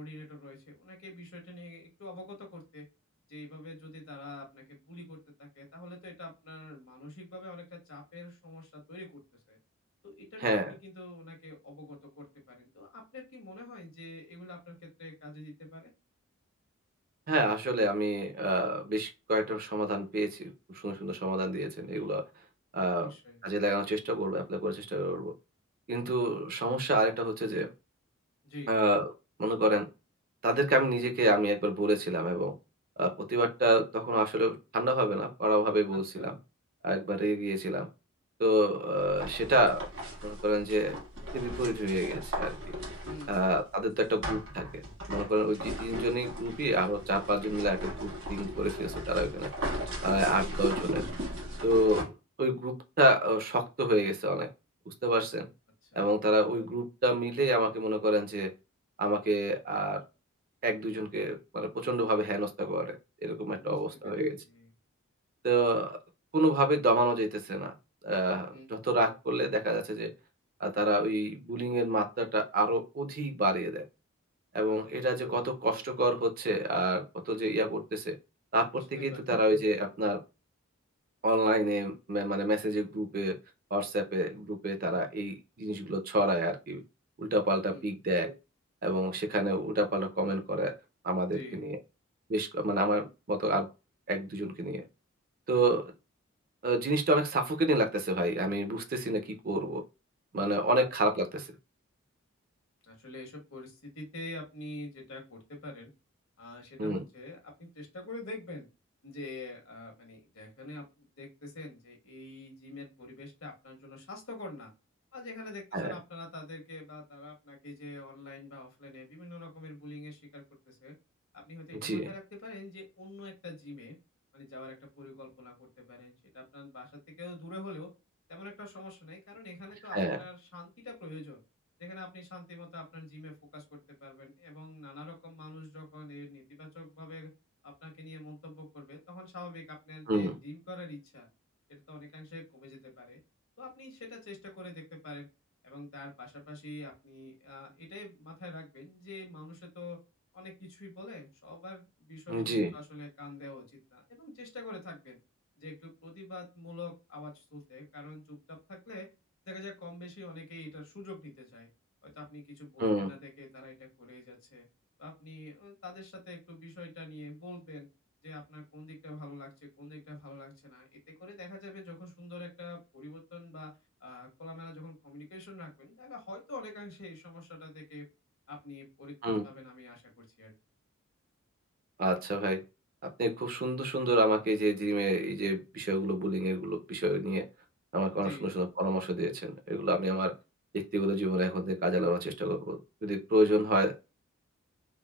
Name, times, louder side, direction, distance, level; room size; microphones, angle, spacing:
voice 1, 0.0-2.8 3.3-9.2 9.5-9.6 10.0-15.9 23.0-23.4 28.4-28.7 36.1-36.3 43.0-43.5 55.8-56.1 63.5-64.7 68.5-68.7 74.6-74.8 75.2-75.5 78.8-79.2 87.7-87.8 91.3-91.7 100.7-100.9 102.8-105.9 106.4-108.7 109.0-114.7 115.1-120.9 121.3-124.0 124.3-127.9 128.3-131.4 131.8-137.3 137.6-141.3 141.7-143.2 143.6-145.3 145.6-150.0 150.3-155.2 155.6-159.1 159.5-161.7 162.0-164.6 165.0-167.9 168.2-173.7 174.0-178.0 178.5-180.5 188.2-188.5, left 2 dB, 85° left, 1.2 m, -46 dB
voice 2, 17.3-22.2 22.7-23.1 23.4-25.3 25.9-27.7 28.7-29.1 29.4-29.9 30.4-32.5 33.0-36.4 36.8-37.9 38.4-39.9 40.2-41.0 41.3-42.6 43.3-44.8 45.1-49.5 50.0-51.0 51.6-52.1 52.4-54.5 54.9-55.5 56.0-58.5 59.0-60.0 60.6-63.0 63.2-64.4 65.4-66.0 66.3-67.7 68.0-70.1 70.6-73.8 74.5-78.2 78.5-80.2 81.2-83.4 83.7-86.8 87.2-88.3 88.8-90.7 91.0-91.8 92.3-93.7 94.1-94.8 95.5-95.9 96.6-99.8 100.3-101.5 106.8-107.0 115.7-115.9 121.8-122.1 129.9-130.2 140.1-140.4 152.3-152.7 162.8-163.1 179.2-179.4 182.0-182.6 183.0-187.5 187.9-190.3 190.7-193.9, right 1 dB, 40° right, 0.4 m, -28 dB
sound 1, 39.0-43.6 44.2-52.0, equal, 70° right, 1.4 m, -37 dB
3.7 x 2.0 x 2.2 m
head